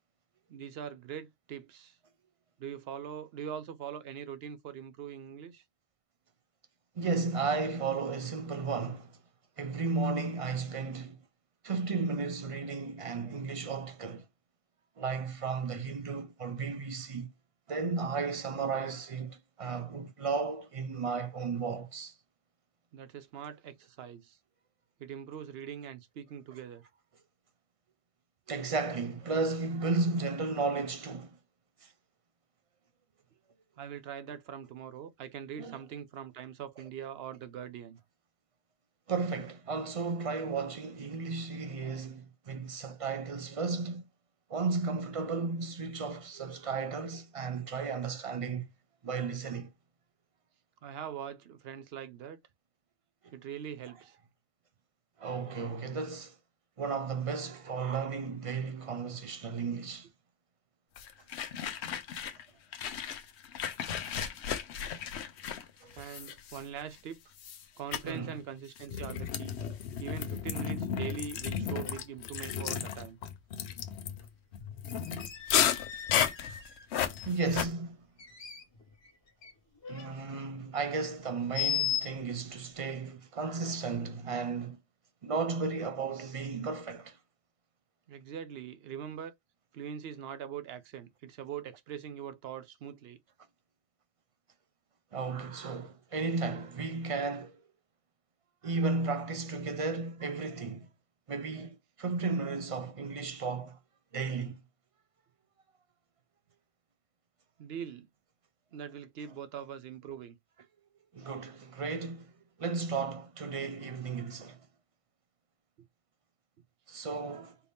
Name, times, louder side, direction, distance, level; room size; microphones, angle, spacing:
voice 1, 0.5-2.0 2.6-5.6 22.9-24.4 25.0-26.8 33.8-38.0 50.8-52.4 53.3-54.2 64.1-64.4 65.9-67.2 67.8-69.5 70.0-73.2 88.1-89.3 89.7-93.2 107.6-108.1 108.7-110.4, right 8 dB, 70° right, 0.8 m, -42 dB
voice 2, 7.0-9.2 9.6-11.2 11.6-14.2 15.0-17.3 17.7-22.1 28.5-31.4 31.8-31.9 35.6-35.8 39.1-44.1 44.5-48.7 49.0-49.7 55.2-56.4 56.8-60.1 64.1-64.3 65.8-66.0 68.0-68.4 69.6-69.8 77.2-78.0 79.9-84.8 85.2-87.2 95.1-97.6 98.6-100.9 101.3-103.8 104.1-104.6 111.1-112.3 112.6-114.7 116.9-117.6, right 4 dB, 45° right, 0.4 m, -34 dB
sound 1, 61.0-62.4 62.7-67.0 67.4-67.6 67.9-68.1 68.8-77.7, left 8 dB, 85° left, 0.9 m, -34 dB
sound 2, 70.7-70.8 71.1-71.2 71.8-72.1 72.5-72.6 74.2-74.3 74.9-77.6 78.2-79.5 79.8-80.2 81.5-82.2, left 10 dB, 70° left, 1.5 m, -37 dB
4.5 x 2.6 x 3.4 m
omnidirectional pair, 1.1 m